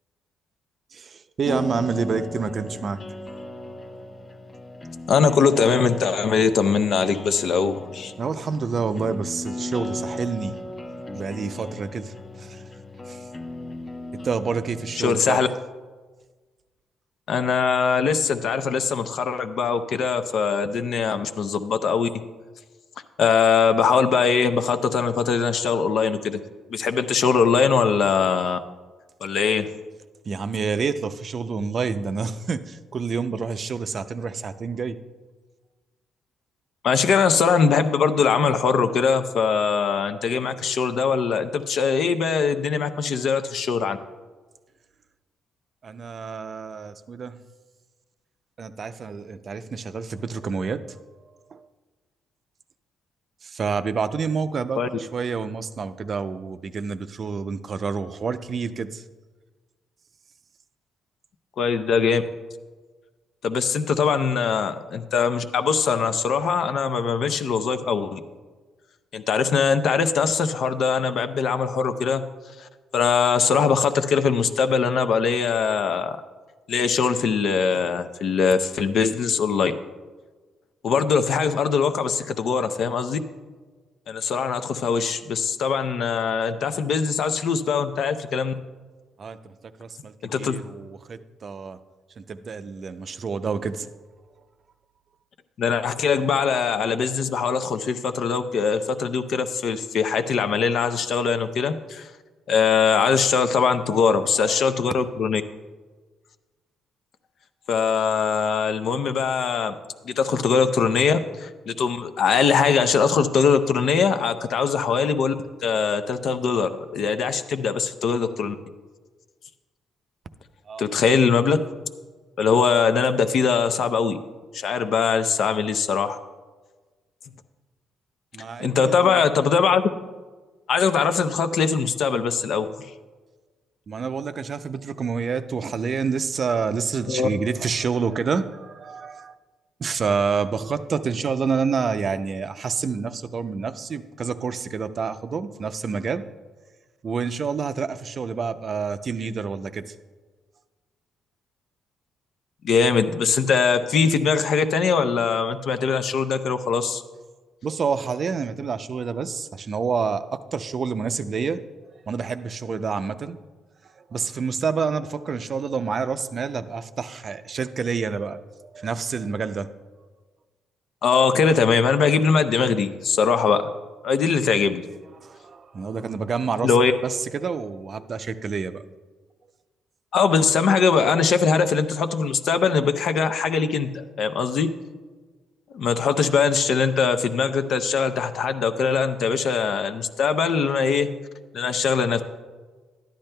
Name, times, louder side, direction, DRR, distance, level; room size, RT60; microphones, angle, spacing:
voice 1, 0.9-3.0 8.2-10.6 11.1-12.6 13.1-13.2 14.1-15.4 30.3-35.0 45.8-47.4 48.6-51.0 51.5-51.7 53.4-59.0 89.2-89.5 89.8-91.8 92.2-94.0 103.9-104.1 104.4-104.7 120.7-120.8 128.3-129.2 133.9-139.4 139.8-146.3 147.0-149.9 157.6-161.6 162.1-163.4 164.1-168.4 168.7-169.7 175.2-178.8, right 5 dB, 45° right, 10 dB, 0.4 m, -28 dB
sound 1, 1.5-15.1, left 1 dB, 25° left, 0.6 m, -36 dB
voice 2, 5.1-8.1 15.0-15.5 17.3-22.1 23.2-26.4 26.7-28.6 29.2-29.7 36.8-44.0 54.8-54.9 61.6-62.2 63.4-68.2 69.1-72.2 72.6-76.2 76.7-79.8 80.8-83.2 84.1-88.5 90.2-90.6 95.6-102.1 102.5-105.4 107.7-109.7 110.0-115.3 115.6-118.6 120.8-121.6 122.4-124.2 124.5-126.2 128.6-129.9 130.7-132.7 137.1-137.3 152.6-157.0 171.0-173.7 174.0-174.8 176.6-176.9 180.1-184.7 185.7-191.1 191.5-192.2, left 6 dB, 65° left, 10 dB, 0.5 m, -21 dB
13.0 x 10.5 x 2.2 m, 1.4 s
cardioid pair, 90°, 0 cm